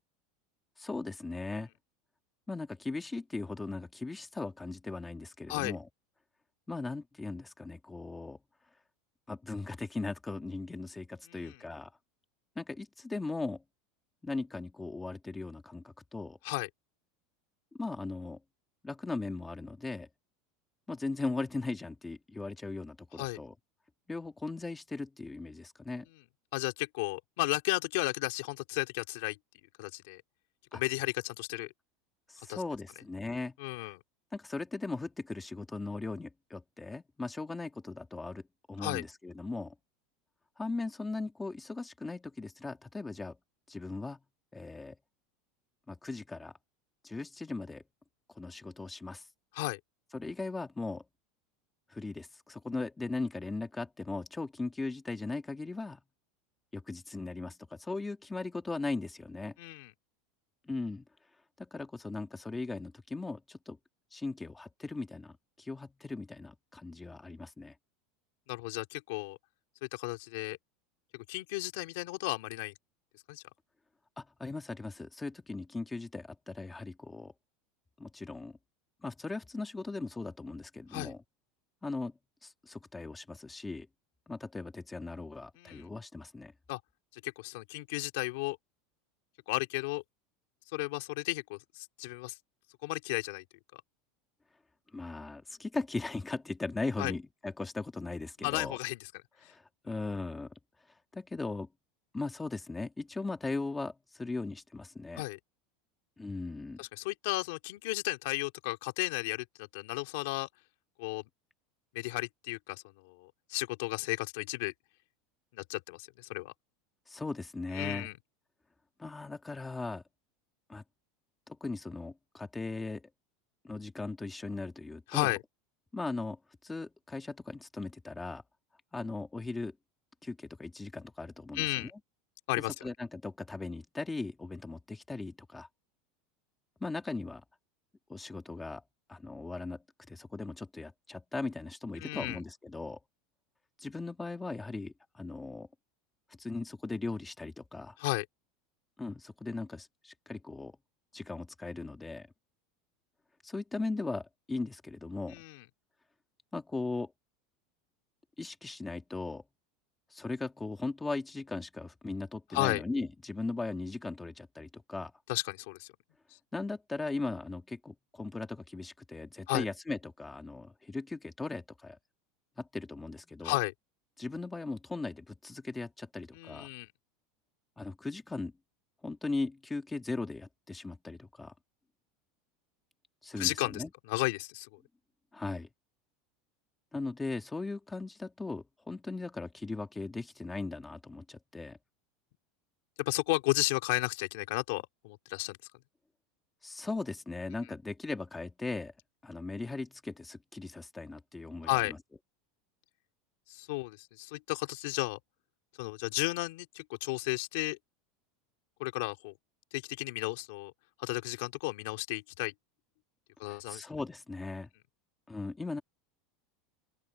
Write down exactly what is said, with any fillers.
そうですね。ま、なんか厳しいっていうほどなんか厳しさは感じてはないんですけれどはい。も、まあ、なんて言うんですかね、こう、ま、文化的なこう人間の生活といううん。か、なんかいつでも何かにこう追われてるような感覚と、はい。まあ、あの、楽な面もあるので、ま、全然追われてないじゃんって言われちゃうようなところはい。と、両方混在してるっていうイメージですかね。うん。あ、じゃあ結構、ま、楽な時は楽だし、ほんと辛い時は辛いっていう形で、結構あ、メリハリがちゃんとしてる形そうですですかね。ね。うん。なんかそれってでも降ってくる仕事の量によって、ま、しょうがないことだとはある思うはい。んですけれども、反面そんなにこう忙しくない時ですら、例えばじゃあ、自分は、ええ、ま、くじからじゅうしちじまでこの仕事をします。はい。それ以外はもうフリーです。そこので何か連絡あっても、超緊急事態じゃない限りは、翌日になりますとか、そういう決まり事はないんですよね。うん。うん。だからこそなんかそれ以外の時も、ちょっと神経を張ってるみたいな、気を張ってるみたいな感じはありますね。なるほど、じゃあ結構、そういった形で、結構緊急事態みたいなことはあんまりないですかね、じゃあ。あ、ありますあります。そういう時に緊急事態あったらやはりこう、もちろん、ま、それは普通の仕事でもそうだと思うんですけれどはい。も、あの、す即対応しますし、ま、例えば徹夜になろうがうん。対応はしてますね。あ、じゃ、結構その緊急事態を結構あるけど、それはそれで結構、す自分はすそこまで嫌いじゃないというか。まあ、好きか嫌いかって言ったらない方はい。に越したことないですけあ、ない方ど、がいいんですかね。うーん。だけど、ま、そうですね、一応、ま、対応はするようにしてますね。はい。うーん。確かにそういったその緊急事態の対応とか家庭内でやるってなったら、なおさら、こう、メリハリっていうか、その、仕事が生活の一部になっちゃってますよね、それは。そうですね。うん。まあ、だから、ま、特にその家庭の時間と一緒になるというはい。と、まあ、あの、普通会社とかに勤めてたら、あの、お昼休憩とかいちじかんとかあると思うんですよね。うん。ありで、ますよね。そこでなんかどっか食べに行ったり、お弁当持ってきたりとか、ま、中にはお仕事が、あの、終わらなくて、そこでもちょっとやっちゃったみたいな人もいるとは思うんうん。ですけど、自分の場合はやはり、あの、普通にそこで料理したりとか、はい。うん、そこでなんかししっかりこう時間を使えるので、そういった面ではいいんですけれども、うん。ま、こう意識しないと、それがこう本当はいちじかんしかみんな取ってないはい。のに、自分の場合はにじかん取れちゃったりとか、確かにそうですよね。なんだったら今あの結構コンプラとか厳しくて、絶はい。対休めとか、あの昼休憩取れとかなってると思うんですけど、はい。自分の場合はもう取んないでぶっ続けでやっちゃったりうとか、ーん。あのくじかん本当に休憩ゼロでやってしまったりとかするん9ですよね。時間ですか？長いですね、すごい。はい。なので、そういう感じだと、本当にだから切り分けできてないんだなと思っちゃって。やっぱそこはご自身は変えなくちゃいけないかなとは思ってらっしゃるんですかね？そうですね、なんうん。かできれば変えて、あのメリハリつけてすっきりさせたいなっていう思いはあはい。ります。そうですね。そういった形でじゃあ、その、じゃあ柔軟に結構調整して、これからはこう、定期的に見直すと、働く時間とかを見直していきたいっていう形なんですかね？そうですね。うん。うん、今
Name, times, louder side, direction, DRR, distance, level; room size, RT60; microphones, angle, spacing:
voice 1, 0.8-1.7 2.5-5.9 6.7-8.4 9.3-11.9 12.6-13.6 14.2-16.4 17.8-18.4 18.8-20.1 20.9-23.5 24.1-26.0 30.7-30.8 32.3-33.9 34.3-39.7 40.6-43.4 43.7-44.2 44.5-45.0 45.9-46.6 47.0-47.8 48.3-49.3 50.1-51.0 51.9-56.0 56.7-59.6 60.7-61.0 61.6-63.8 64.1-67.7 74.2-77.3 78.0-78.6 79.0-81.2 81.8-83.9 84.3-86.5 94.9-98.8 99.4-100.5 101.1-101.7 102.1-105.2 106.2-106.8 117.1-118.1 119.0-120.0 120.7-120.8 121.5-123.1 123.6-125.4 125.9-128.4 128.9-129.8 130.2-132.0 132.6-135.7 136.8-137.4 138.1-138.8 139.1-143.0 143.8-145.7 146.4-148.0 149.0-150.8 151.1-152.3 153.4-155.4 156.5-157.1 158.4-159.4 160.1-165.1 166.5-172.0 172.6-173.6 174.2-176.7 177.8-178.5 179.0-181.5 183.2-183.9 185.3-185.7 186.9-191.8 196.6-198.9 199.2-202.0 213.5-214.7 215.3-215.8, left 3 dB, 10° left, 2.2 m, -38 dB
voice 2, 26.5-29.4 29.8-30.2 30.7-31.7 32.5-32.6 33.6-34.0 38.8-39.0 49.5-49.8 59.6-59.9 68.5-69.4 69.9-70.6 71.1-72.7 73.3-73.4 80.9-81.1 85.6-85.8 86.7-86.8 87.2-88.6 89.5-90.0 90.7-92.3 92.8-93.4 97.0-97.1 98.4-99.0 105.2-105.4 106.8-110.5 111.0-111.2 111.9-114.7 115.5-116.5 117.7-118.1 125.1-125.4 131.5-131.9 132.5-132.7 142.0-142.4 148.0-148.2 155.3-155.6 162.5-162.8 165.3-165.9 169.5-169.6 173.4-173.7 176.3-176.9 183.4-184.7 193.0-195.6 201.6-201.9 203.5-205.2 205.8-207.8 208.8-209.3 209.7-210.7 211.0-212.5 213.4-213.9, left 22 dB, 65° left, 2.9 m, -33 dB
open air
supercardioid pair, 170°, 0 cm